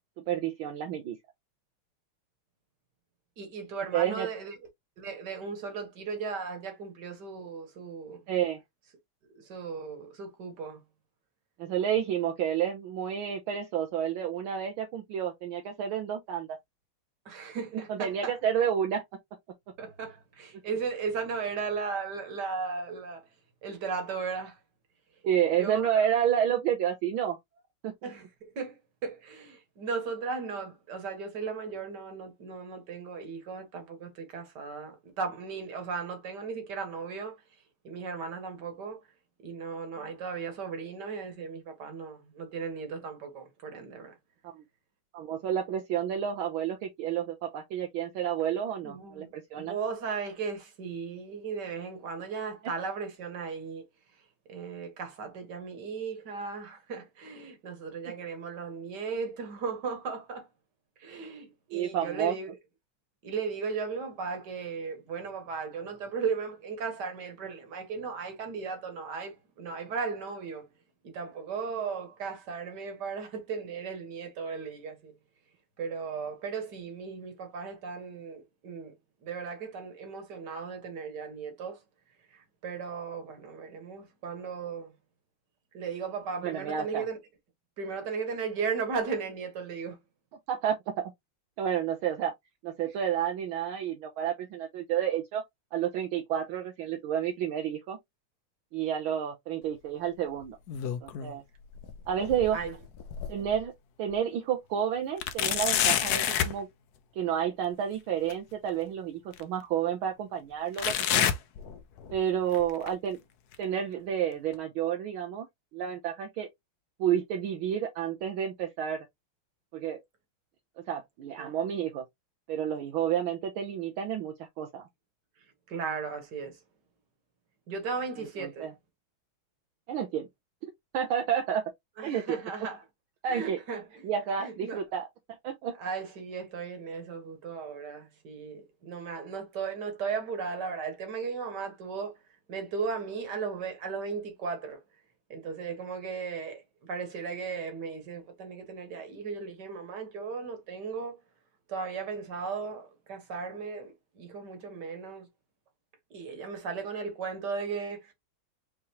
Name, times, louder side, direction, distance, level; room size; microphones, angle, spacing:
voice 1, 0.2-1.2 3.9-4.3 8.3-8.6 11.6-16.6 17.9-19.0 25.2-27.4 27.8-27.9 44.4-44.6 45.1-49.8 61.7-62.3 86.4-87.0 90.5-91.1 91.6-92.3 92.6-95.4 95.7-98.0 98.7-100.6 101.0-101.4 102.1-102.6 103.3-103.7 104.0-106.7 107.2-111.3 112.1-113.2 113.6-115.5 115.7-116.5 117.0-119.1 119.7-120.0 120.9-122.0 122.5-124.9 128.2-128.7 129.9-130.3 130.6-131.6 132.0-132.4 133.2-133.6 134.0-135.1 135.4-135.7, right 9 dB, 75° right, 1.6 m, -30 dB
voice 2, 3.4-4.6 5.0-8.2 9.3-10.8 17.3-18.3 19.8-23.3 23.6-24.6 25.6-26.1 28.0-37.4 37.8-39.0 39.4-44.2 48.8-53.8 54.5-60.5 61.0-62.6 63.2-70.7 71.0-75.1 75.8-78.9 79.2-81.8 82.3-84.9 85.7-87.2 87.8-90.0 102.5-102.8 121.4-121.5 125.7-126.6 127.7-128.7 132.0-132.8 133.3-134.1 134.4-134.8 135.8-142.1 142.5-144.8 145.3-151.2 151.7-155.3 156.1-158.1, right 5 dB, 55° right, 2.0 m, -36 dB
sound 1, 100.4-101.3 101.7-103.6 104.1-104.2 105.2-106.6 108.3-108.4 109.3-109.4 110.8-112.2 112.5-112.9 113.5-113.6 114.5-114.6, left 9 dB, 65° left, 1.0 m, -29 dB
5.6 x 3.2 x 2.9 m
omnidirectional pair, 2.3 m